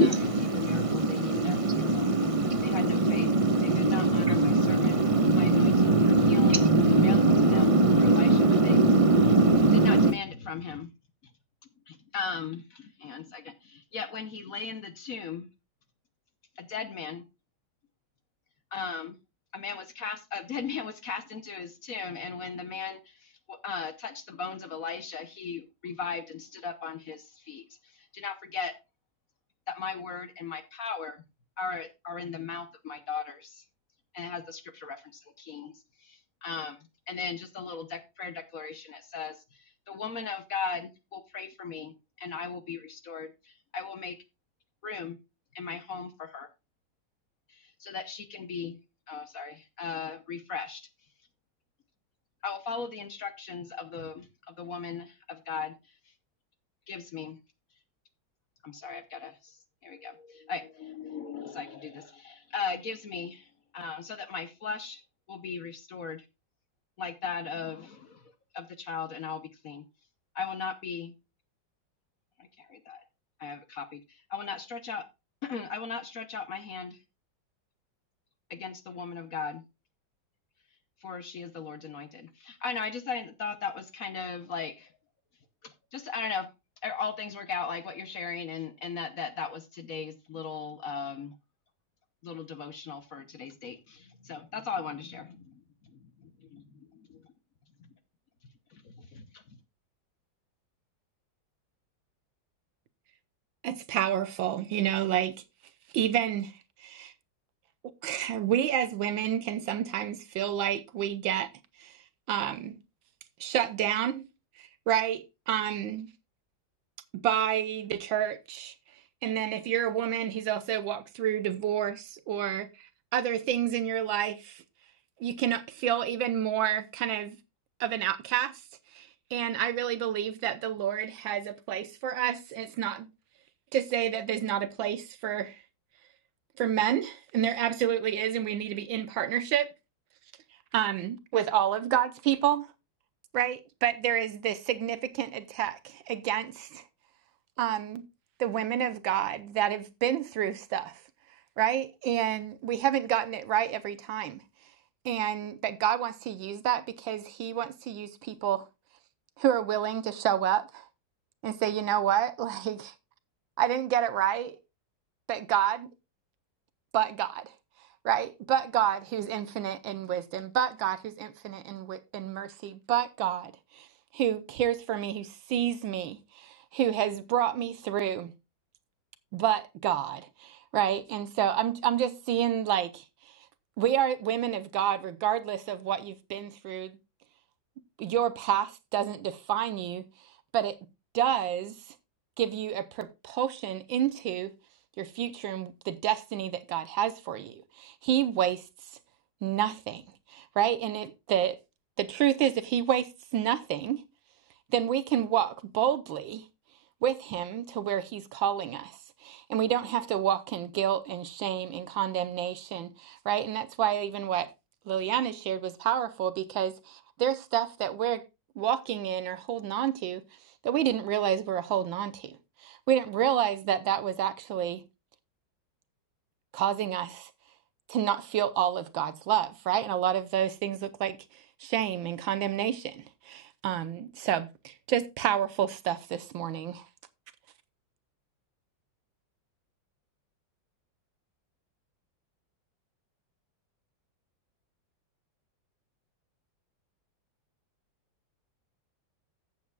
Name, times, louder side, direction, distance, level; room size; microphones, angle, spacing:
voice 1, 0.0-10.1, right 2 dB, 20° right, 0.9 m, -22 dB
voice 2, 0.6-2.1 2.6-3.4 3.6-5.0 5.3-9.3 9.7-10.9 11.9-15.5 16.6-17.2 18.7-19.2 19.5-28.7 29.7-31.2 31.6-33.6 34.1-35.7 36.0-36.8 37.1-44.2 44.8-45.2 45.5-46.5 47.5-48.8 49.1-50.9 52.4-55.7 56.9-57.4 58.6-59.6 59.8-65.0 65.3-66.3 67.0-69.8 70.3-71.1 72.4-73.0 73.4-75.1 75.4-77.0 78.5-79.6 81.0-84.9 85.6-86.5 86.8-91.3 92.2-95.6 95.9-97.2 98.7-99.6, left 6 dB, 55° left, 1.1 m, -38 dB
voice 3, 103.6-105.4 105.9-106.5 106.8-107.1 108.0-111.5 111.8-111.9 112.3-112.8 113.4-114.3 114.6-116.1 117.1-118.7 119.2-124.6 125.2-127.4 127.8-128.6 128.9-133.1 133.7-135.6 136.6-139.7 140.7-142.7 143.3-146.8 147.6-148.0 148.4-151.0 151.6-154.4 155.0-158.6 159.4-160.9 161.4-162.9 163.6-164.6 165.3-165.9 166.9-167.5 168.0-173.9 174.1-178.3 179.3-183.0 183.8-187.0 188.0-190.1 190.5-190.8 191.1-191.7 192.4-194.5 195.0-198.6 199.4-200.0 200.3-201.6 202.0-204.0 204.7-206.4 207.0-214.5 214.9-218.2 218.6-220.2 220.6-222.4 222.6-224.8 226.5-227.3 227.9-231.2 231.6-236.9, right 11 dB, 85° right, 1.6 m, -29 dB
14.5 x 7.7 x 2.3 m
omnidirectional pair, 2.1 m